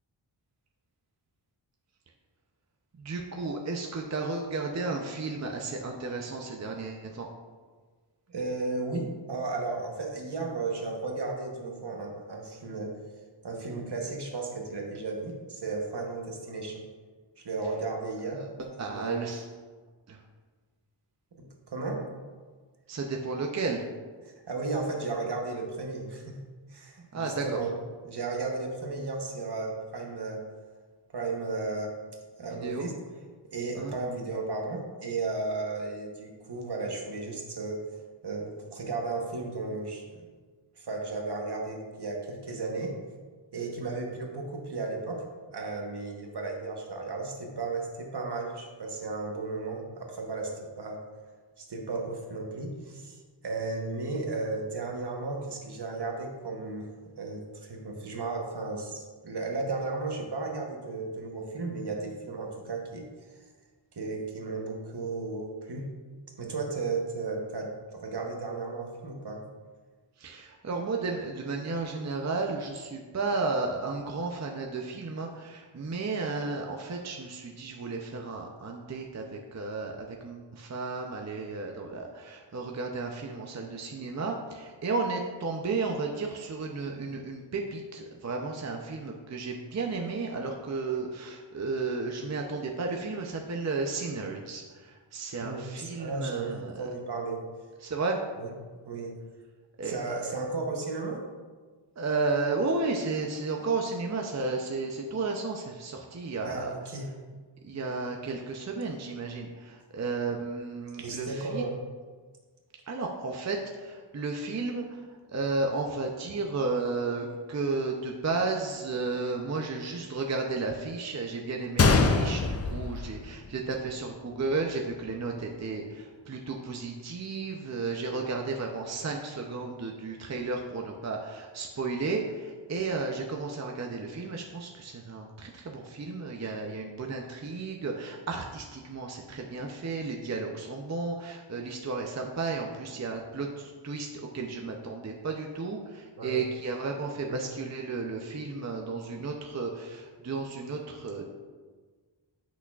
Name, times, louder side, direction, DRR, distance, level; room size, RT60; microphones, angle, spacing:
voice 1, 3.0-7.3 18.3-19.4 20.1-20.2 22.9-23.9 27.1-27.7 32.6-32.9 33.8-33.9 70.2-96.9 97.8-98.2 99.8-100.2 102.0-106.7 107.6-111.6 112.9-151.3, right 3 dB, 35° right, 1 dB, 0.5 m, -33 dB
voice 2, 8.3-13.0 13.4-16.8 17.4-18.4 18.9-19.2 21.4-22.1 24.2-26.4 26.7-27.7 28.0-30.4 31.1-31.9 32.4-32.9 33.5-37.9 38.2-40.3 40.8-43.0 43.5-45.2 45.5-51.0 51.6-53.2 53.4-56.9 57.2-63.1 63.9-65.9 66.4-69.4 95.4-97.4 98.4-98.5 98.9-99.1 99.8-101.2 106.4-107.1 111.0-111.8 146.2-146.4 147.2-147.4, right 3 dB, 55° right, 2 dB, 1.0 m, -34 dB
Gunshot gunfire, 121.8-123.8 124.1-124.2 124.9-125.1, left 4 dB, 35° left, 0.4 m, -24 dB
8.2 x 6.0 x 2.4 m, 1.4 s
wide cardioid pair, 95°, 47 cm